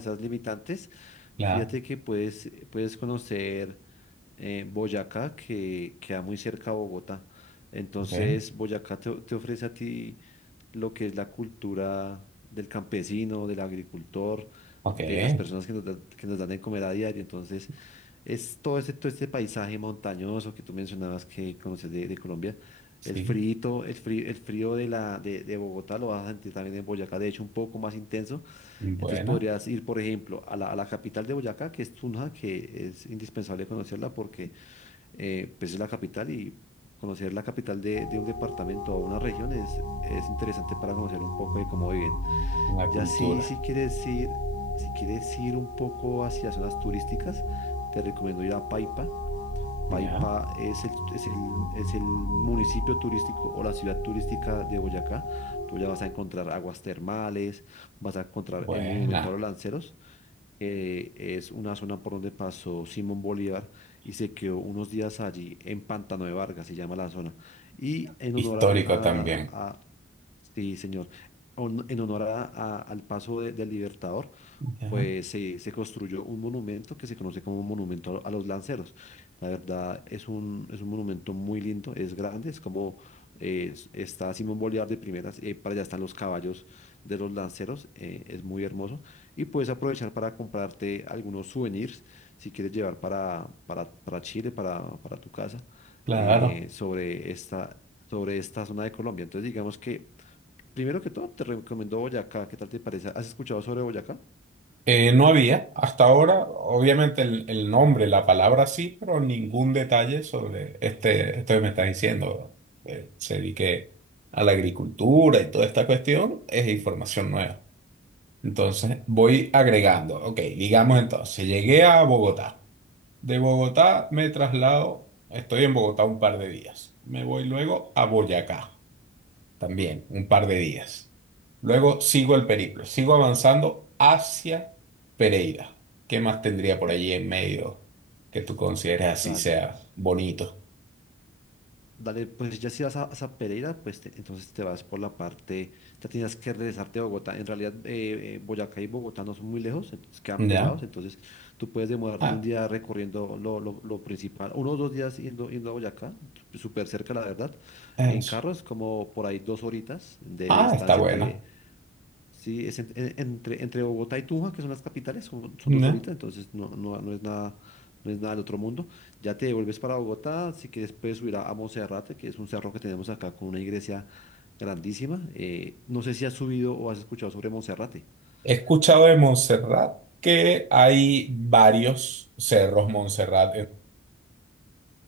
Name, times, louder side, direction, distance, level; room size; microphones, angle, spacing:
voice 1, 0.0-3.7 4.4-10.3 10.7-12.2 12.5-36.5 37.0-44.4 44.8-49.1 49.9-60.2 60.6-69.3 69.5-69.8 70.6-71.3 71.6-74.6 74.9-97.7 98.1-100.3 100.8-104.2 139.2-139.5 142.0-161.4 162.4-178.0, left 3 dB, 40° left, 0.5 m, -33 dB
voice 2, 14.9-15.4 23.2-23.3 28.8-29.4 42.7-43.4 49.9-50.3 58.7-59.3 68.6-69.5 74.8-75.1 96.1-96.6 104.9-112.5 112.9-113.8 114.3-117.6 118.4-122.5 123.2-125.0 125.3-128.7 129.6-131.0 131.6-134.7 135.2-135.7 136.1-137.7 138.3-140.5 150.4-150.7 152.2-152.4 158.0-158.3 160.5-161.3 165.7-166.0 178.4-179.9 180.2-183.7, right 4 dB, 40° right, 0.6 m, -22 dB
sound 1, 37.9-56.1, left 1 dB, 90° left, 4.5 m, -31 dB
9.5 x 6.1 x 7.0 m
head